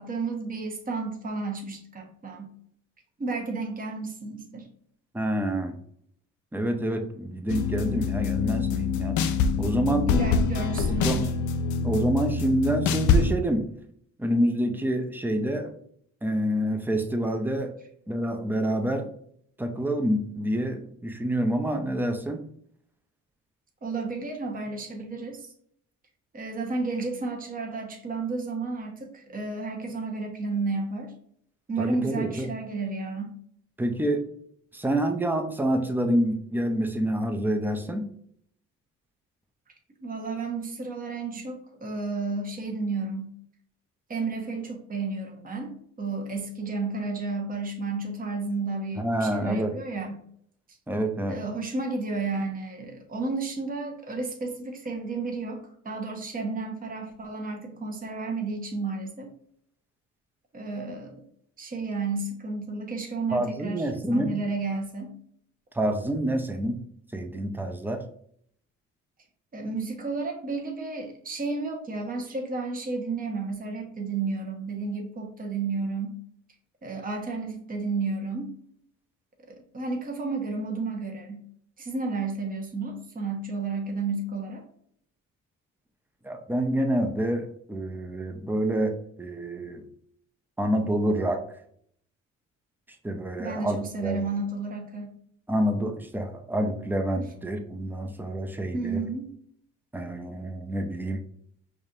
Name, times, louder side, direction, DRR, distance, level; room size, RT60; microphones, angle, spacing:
voice 1, 0.0-2.5 3.2-4.7 10.1-11.3 23.8-25.5 26.3-31.1 31.7-33.4 40.0-43.3 44.1-50.2 51.3-59.3 60.5-61.3 61.6-65.1 69.5-76.2 76.8-78.5 79.5-81.4 81.8-84.6 93.4-95.1 98.7-99.3, right 3 dB, 30° right, 1 dB, 0.9 m, -32 dB
voice 2, 5.1-5.8 6.5-9.2 9.6-10.1 11.0-11.2 11.8-13.7 14.2-15.7 16.2-17.7 18.1-19.1 19.6-22.4 31.8-32.5 33.8-34.3 34.7-38.0 49.0-49.7 50.9-51.4 63.3-64.3 65.7-66.8 67.1-68.0 86.2-89.8 90.6-91.4 93.0-94.2 95.5-99.0 99.9-101.2, right 1 dB, 5° right, 5 dB, 0.5 m, -27 dB
sound 1, 7.5-13.3, left 5 dB, 75° left, 0.5 m, -25 dB
4.9 x 2.5 x 2.8 m, 0.65 s
cardioid pair, 90°, 30 cm